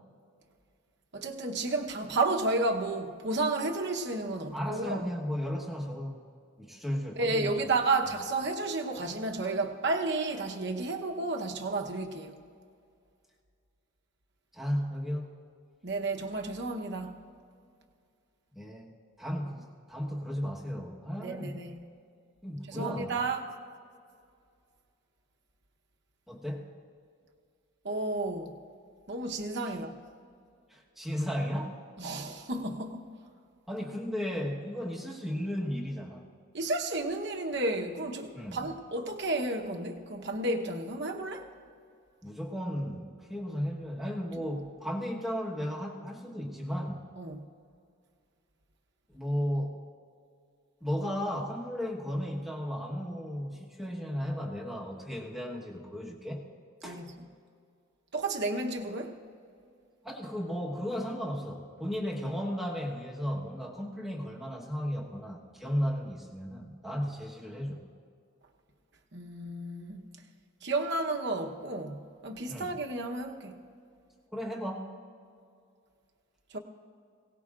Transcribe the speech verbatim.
어쨌든 지금 당 바로 저희가 뭐 보상을 해드릴 수 있는 건 없고요. 알았어요. 그냥 뭐 연락처나 적어. 주저주저. 네, 여기다가 작성해주시고 가시면 저희가 빨리 다시 얘기해보고 다시 전화 드릴게요. 자, 여기요. 네네, 정말 죄송합니다. 네, 다음 다음부터 그러지 마세요. 아, 네네네. 음, 죄송합니다. 어때? 오, 너무 진상이다. 진상이야? 아니 근데 이건 있을 수 있는 일이잖아. 있을 수 있는 일인데 그럼 저 응. 반, 어떻게 할 건데? 그럼 반대 입장에서 한번 해볼래? 무조건 피해 보상 해줘야지. 아니 뭐 반대 입장을 내가 하, 할 수도 있지만 어. 뭐 너가 컴플레인 거는 입장으로 아무 시츄에이션을 해봐. 내가 어떻게 응대하는지를 보여줄게. 알겠어. 똑같이 냉면집으로 해? 아니 그 뭐 그건 상관없어. 본인의 경험담에 의해서 뭔가 컴플레인 걸만한 상황이었거나 기억나는 게 있으면은 나한테 제시를 해줘. 음 기억나는 건 없고 비슷하게 응. 그냥 한번 해볼게. 그래 해봐. 저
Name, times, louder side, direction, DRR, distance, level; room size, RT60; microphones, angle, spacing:
voice 1, 1.1-5.0 7.1-12.4 15.8-17.2 21.2-21.8 22.7-23.5 27.8-28.5 29.1-30.0 32.0-33.0 36.5-41.5 47.2-47.4 56.8-57.3 58.1-59.2 69.1-70.0 70.6-73.6 76.5-76.6, right 2 dB, 55° right, 3 dB, 1.0 m, -32 dB
voice 2, 4.5-6.2 6.6-7.5 14.5-15.3 18.5-18.9 19.2-21.6 22.4-23.3 26.3-26.7 30.7-31.8 33.7-36.3 38.3-38.6 42.2-47.0 49.1-49.8 50.8-56.4 56.8-57.0 60.0-67.8 72.5-72.7 74.3-74.9, equal, ahead, -2 dB, 1.2 m, -35 dB
22.5 x 17.5 x 2.5 m, 2.3 s
head